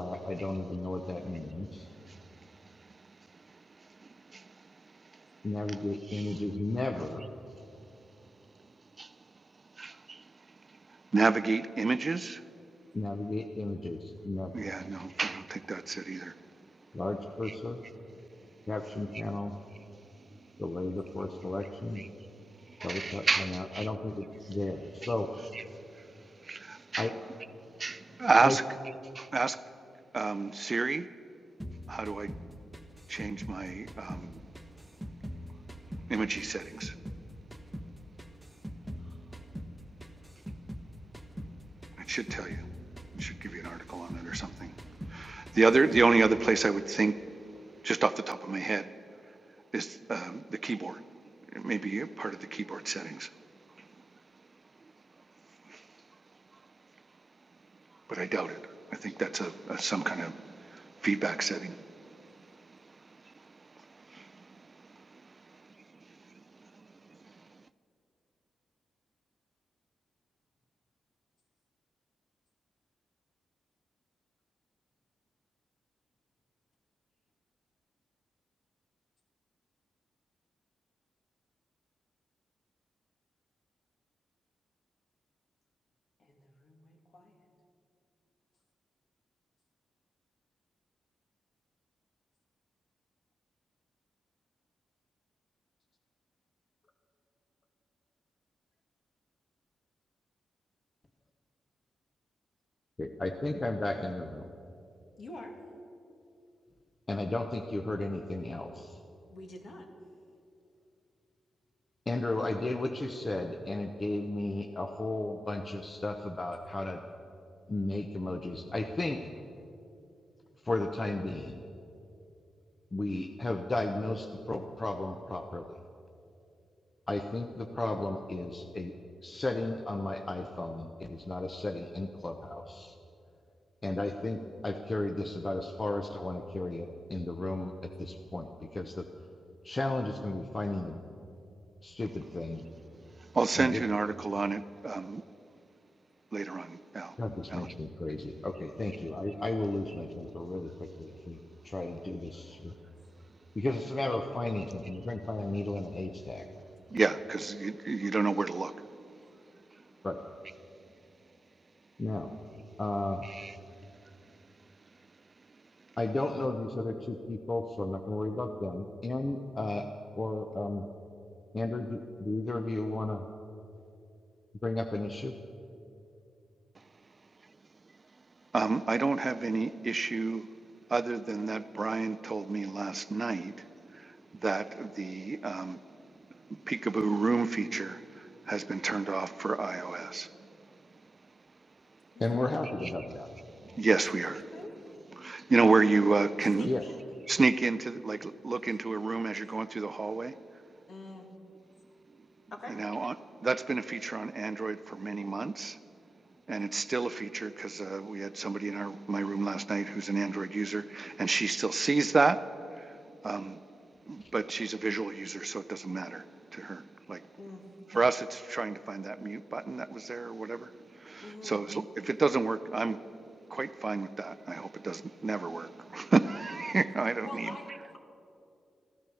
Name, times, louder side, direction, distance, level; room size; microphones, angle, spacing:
voice 1, 0.0-1.9 5.4-7.2 12.9-14.7 16.9-17.8 18.7-19.6 20.6-22.0 22.8-25.3 27.0-27.1 28.4-28.6 103.0-104.5 107.1-109.0 112.1-117.0 117.7-119.2 120.6-121.6 122.9-125.7 127.1-128.9 129.2-133.0 133.8-139.0 139.6-141.0 141.8-142.6 143.6-143.8 147.2-151.4 151.6-152.7 153.5-156.5 160.0-160.2 162.0-162.3 162.8-163.2 166.0-169.9 170.2-170.9 171.5-173.2 174.6-175.3 192.2-193.3 196.7-196.8 214.2-214.3, left 2 dB, 25° left, 0.7 m, -34 dB
voice 2, 1.9-3.1 3.3-5.2 6.1-6.4 9.0-9.1 9.8-10.3 10.7-12.4 14.5-16.5 17.4-17.5 22.0-22.1 22.5-23.9 25.0-25.1 25.5-27.1 27.8-28.6 29.1-29.6 30.1-31.1 31.9-32.3 33.1-34.5 36.1-37.0 42.0-42.7 43.1-48.9 49.7-51.0 51.5-53.4 53.8-54.0 55.6-55.9 58.1-65.7 65.9-67.4 143.3-145.2 146.3-147.2 147.5-147.7 156.9-159.0 163.2-163.5 178.5-180.5 180.9-185.8 186.5-190.5 193.6-194.4 195.2-196.7 197.3-200.4 202.7-203.1 203.4-205.8 206.5-213.6 214.1-217.3 217.9-223.0 223.5-227.5, right 3 dB, 35° right, 0.4 m, -31 dB
sound 1, 31.6-34.3 34.5-37.2 37.5-40.9 41.1-41.6 41.8-44.5 44.8-45.2 45.5-46.1, equal, ahead, 1.3 m, -43 dB
voice 3, 86.2-87.3 105.2-105.6 109.3-109.9 192.1-192.5 193.9-194.7 196.4-197.0 200.9-201.3 202.5-202.8 217.4-217.6 221.2-221.8 227.2-228.0, left 2 dB, 55° left, 2.1 m, -46 dB
14.5 x 12.5 x 7.0 m
cardioid pair, 110°, 0 cm